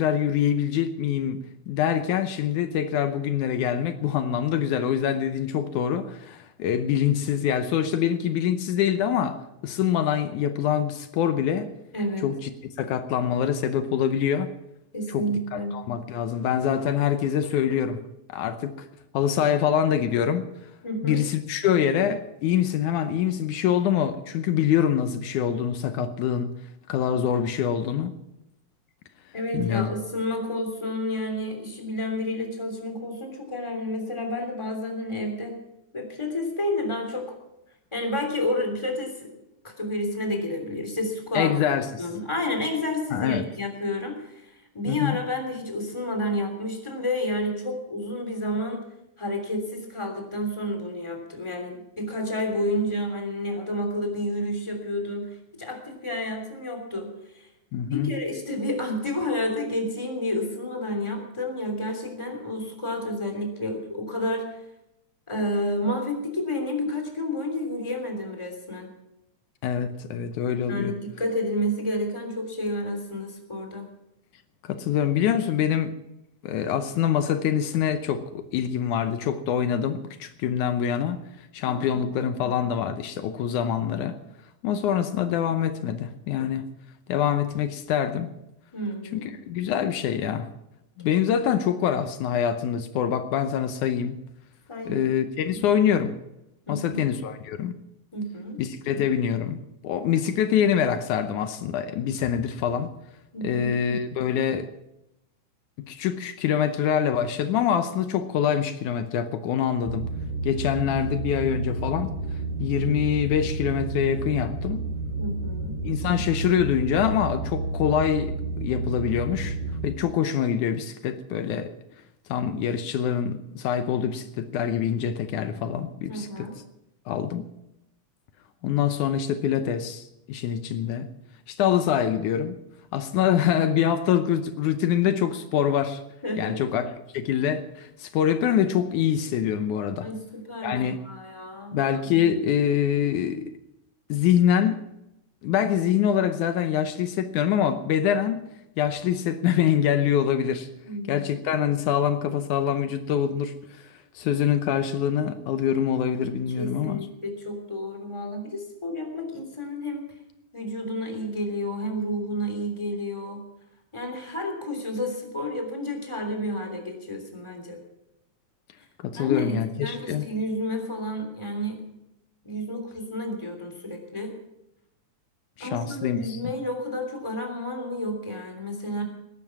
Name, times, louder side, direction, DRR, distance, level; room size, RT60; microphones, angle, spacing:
voice 1, 0.0-1.4 1.7-9.4 9.6-11.7 12.2-12.5 12.8-14.5 15.1-15.2 15.5-18.0 18.3-18.9 19.1-20.4 21.0-26.5 26.9-28.2 29.5-29.9 41.3-41.9 43.1-43.4 44.9-45.2 57.7-58.1 69.6-70.9 74.6-75.9 76.4-81.2 81.5-84.2 84.6-86.7 87.1-88.3 89.1-90.5 91.0-94.2 94.9-96.1 96.7-97.7 98.6-102.9 103.4-104.7 105.9-110.1 110.4-112.2 112.6-114.8 115.8-119.6 119.8-121.7 122.3-126.5 127.1-127.4 128.6-131.1 131.5-132.6 132.9-136.0 136.4-140.1 140.6-141.0 141.7-143.5 144.1-144.8 145.4-148.4 148.8-150.7 151.1-153.5 153.8-157.0 169.0-170.3 175.6-176.4, left 9 dB, 80° left, 9 dB, 2.3 m, -25 dB
voice 2, 11.9-12.3 14.9-15.8 20.8-21.2 29.3-35.5 35.9-37.4 37.9-39.3 39.6-41.5 42.0-48.8 49.2-57.5 57.9-64.5 65.3-68.9 70.7-73.9 81.7-82.1 88.7-89.3 94.7-95.1 95.4-95.6 96.7-97.0 98.1-98.6 103.3-103.7 115.2-115.8 126.1-126.6 136.2-136.6 140.0-141.8 150.8-151.2 156.6-160.1 160.5-163.4 163.9-167.8 169.1-171.8 172.4-174.3 175.6-179.0, left 1 dB, 10° left, 3 dB, 2.9 m, -30 dB
Cinematic Bass Atmosphere, 109.9-119.9, right 2 dB, 10° right, 3.7 m, -31 dB
20.0 x 11.0 x 6.0 m, 0.86 s
omnidirectional pair, 3.5 m